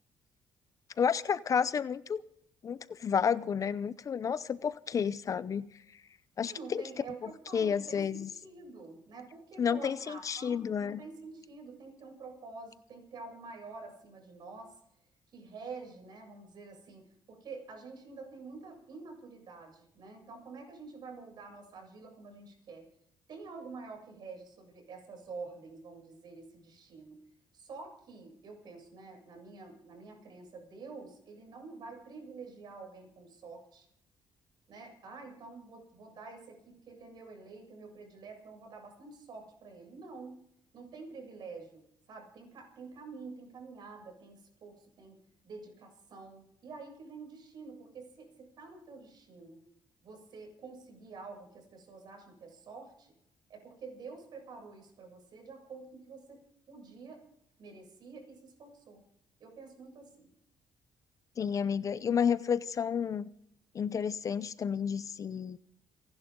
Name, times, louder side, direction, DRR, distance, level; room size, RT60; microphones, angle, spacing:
voice 1, 1.0-2.2 2.6-5.7 6.4-6.8 7.2-8.3 9.6-11.0 61.4-63.3 63.7-65.6, left 7 dB, 40° left, 16 dB, 0.7 m, -31 dB
voice 2, 6.5-14.7 15.3-22.9 23.3-27.2 27.5-33.9 34.7-40.3 40.7-41.8 42.1-45.2 45.4-49.6 50.0-53.1 53.5-56.4 56.7-57.2 57.6-59.0 59.4-60.3, right 4 dB, 60° right, 2 dB, 7.5 m, -48 dB
29.5 x 11.5 x 3.8 m, 0.72 s
cardioid pair, 115°, 8 cm